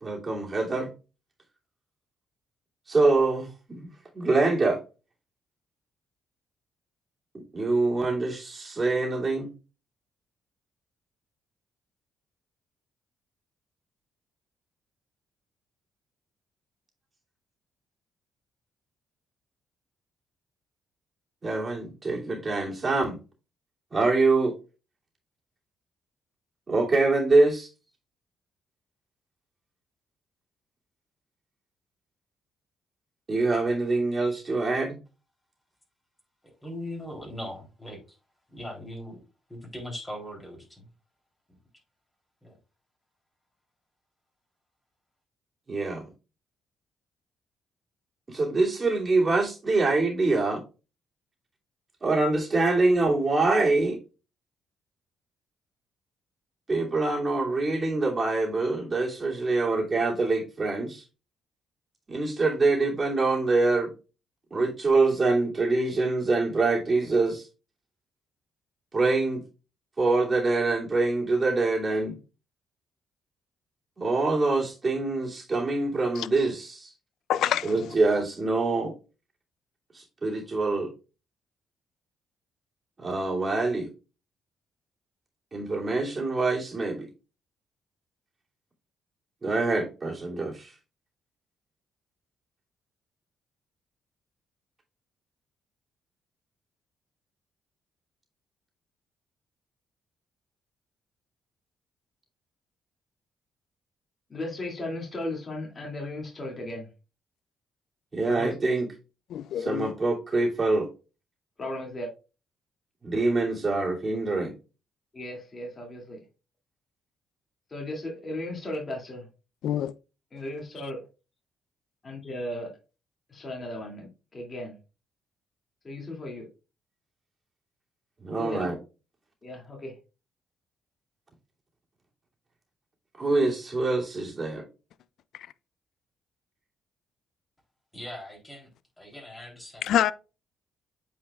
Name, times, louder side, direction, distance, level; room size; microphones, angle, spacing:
voice 1, 0.0-0.9 2.9-3.9 4.1-4.8 7.5-9.5 21.4-23.2 23.9-24.5 26.7-27.7 33.3-35.0 45.7-46.0 48.3-50.6 52.0-54.0 56.7-61.0 62.1-63.9 64.5-67.5 68.9-69.4 70.0-72.2 74.0-76.9 77.6-78.9 79.9-80.9 83.0-83.9 85.5-87.1 89.4-90.7 108.1-108.8 109.6-110.9 113.0-114.5 128.2-128.7 133.2-134.6, right 3 dB, 30° right, 2.7 m, -25 dB
voice 2, 36.4-38.2 38.5-39.2 39.5-40.9 41.5-41.6 42.4-42.5 137.9-138.7 139.0-139.9, left 1 dB, 10° left, 3.4 m, -40 dB
voice 3, 77.3-77.9 109.3-109.9 119.6-119.9 135.3-135.5 139.8-140.1, left 10 dB, 75° left, 0.4 m, -27 dB
voice 4, 104.3-106.9 108.3-108.5 111.6-112.1 115.1-116.3 117.7-119.3 120.3-121.0 122.0-122.7 123.3-124.8 125.8-126.5 128.3-128.7 129.4-130.0, left 1 dB, 30° left, 2.5 m, -36 dB
8.6 x 5.1 x 2.4 m
cardioid pair, 90°, 0 cm